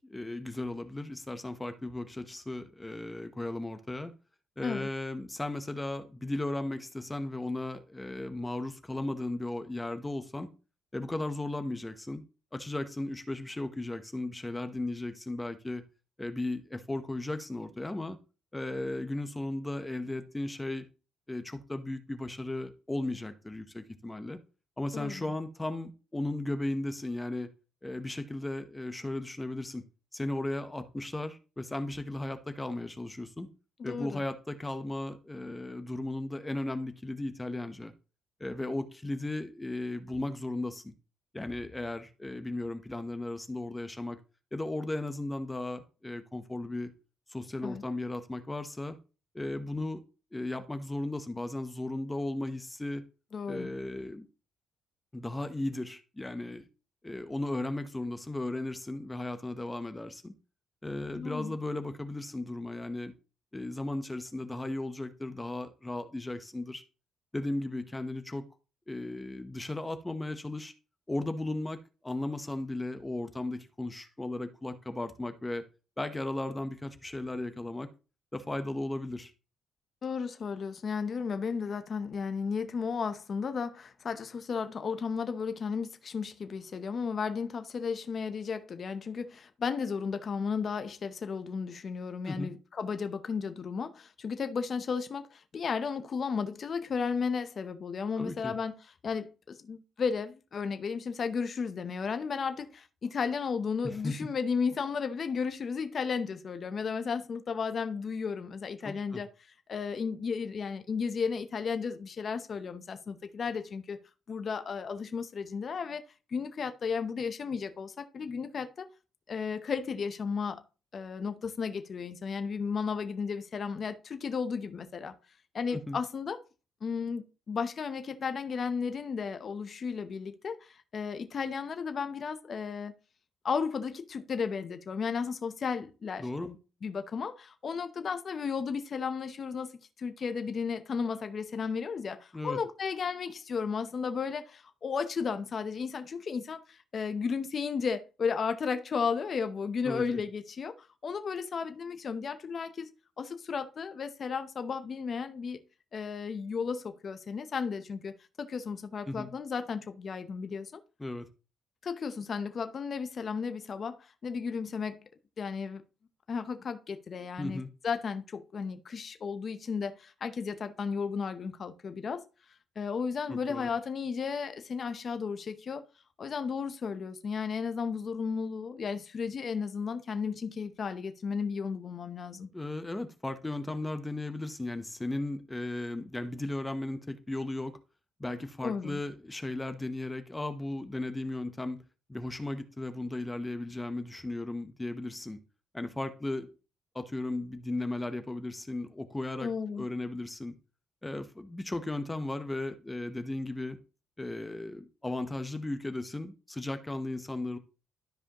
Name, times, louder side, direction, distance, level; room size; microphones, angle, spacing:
voice 1, 0.1-4.1 4.6-10.5 10.9-12.2 12.5-15.8 16.2-18.2 18.5-20.9 21.3-24.4 24.8-27.5 27.8-29.8 30.1-33.5 33.8-37.9 38.4-40.9 41.3-44.2 44.5-46.9 47.3-49.0 49.3-50.0 50.3-53.0 53.5-54.3 55.1-56.7 57.0-60.3 60.8-63.1 63.5-66.8 67.3-68.4 68.9-70.7 71.1-75.6 76.0-77.9 78.3-79.3 92.2-92.5 98.2-98.5 103.8-104.3 108.8-109.2 125.7-126.0 136.2-136.5 142.3-142.6 149.8-150.0 159.1-159.3 161.0-161.3 167.4-167.7 173.3-173.7 182.5-187.8 188.2-191.8 192.1-195.4 195.7-196.5 196.9-199.5 199.8-200.5 201.0-203.8 204.2-207.6, left 2 dB, 15° left, 0.9 m, -36 dB
voice 2, 24.9-25.3 33.8-34.2 47.6-47.8 53.3-53.7 61.1-61.6 80.0-98.8 99.0-109.3 109.7-114.0 114.3-116.0 116.3-118.9 119.3-120.6 120.9-125.1 125.5-126.4 126.8-132.9 133.4-136.6 136.8-139.7 140.0-152.9 153.2-155.6 155.9-160.8 161.8-165.0 165.4-165.8 166.3-172.2 172.8-175.9 176.2-182.5 188.6-189.0 199.4-199.9, left 5 dB, 45° left, 0.8 m, -34 dB
12.5 x 5.0 x 3.0 m
cardioid pair, 90°, 0 cm